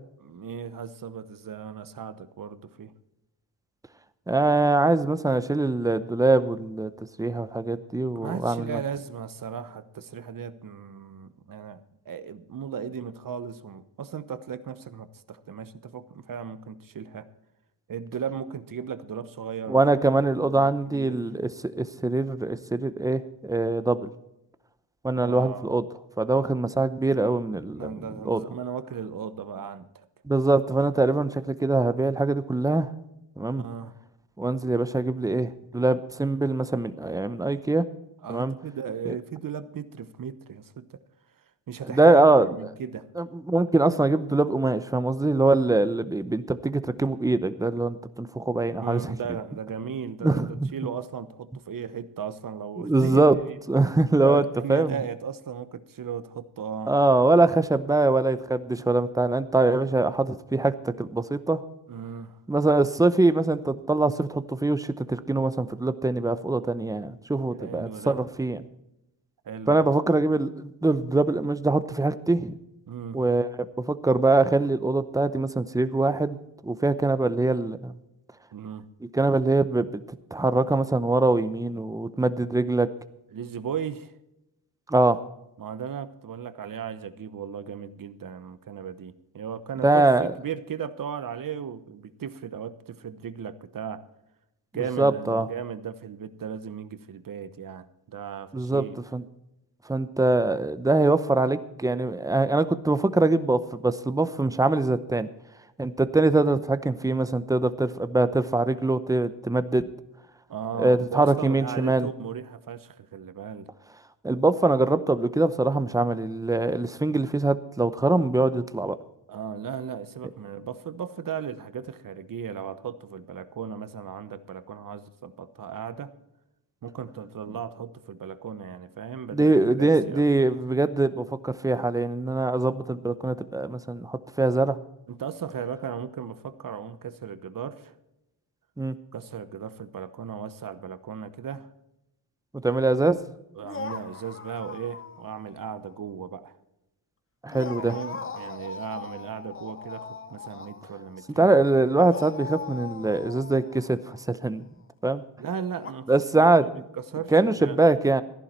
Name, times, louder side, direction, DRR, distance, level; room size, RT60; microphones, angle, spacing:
voice 1, 0.2-2.9 8.1-17.3 17.9-19.8 20.3-21.2 25.2-25.7 27.8-30.0 33.5-33.9 38.2-41.0 41.7-43.1 48.7-53.2 54.2-56.9 61.9-62.4 67.6-68.2 69.4-70.2 72.9-73.2 78.5-78.9 83.3-84.1 85.6-94.0 94.7-99.0 110.5-113.7 119.3-126.1 126.8-130.5 135.1-137.9 139.1-141.7 143.6-146.6 147.8-151.5 155.4-157.8, right 7 dB, 45° right, 13 dB, 1.0 m, -36 dB
voice 2, 4.3-6.9 7.2-8.8 19.7-24.1 25.0-25.8 26.2-27.9 28.2-28.4 30.3-32.9 33.4-33.6 34.4-37.8 38.3-38.5 39.1-39.2 41.8-42.5 43.2-49.1 50.2-50.7 52.8-53.3 53.7-54.4 54.7-54.9 56.9-61.6 62.5-68.6 69.7-70.5 70.8-72.5 73.1-73.5 73.8-76.4 76.6-77.9 79.1-79.9 80.3-82.9 84.9-85.2 89.8-90.3 95.0-95.5 98.5-98.8 99.1-99.2 99.9-105.3 105.8-109.9 110.8-112.1 114.2-119.0 129.3-134.8 138.8-138.9 142.6-143.2 147.4-148.0 151.4-154.6 155.0-155.2 156.1-156.8 157.3-158.2, right 2 dB, 10° right, 12 dB, 0.7 m, -23 dB
sound 1, 143.6-145.6 145.9-146.0 147.5-151.4 152.1-154.5 155.8-155.9, left 5 dB, 30° left, 1.0 m, -39 dB
14.5 x 11.0 x 4.5 m, 0.86 s
cardioid pair, 100°, 44 cm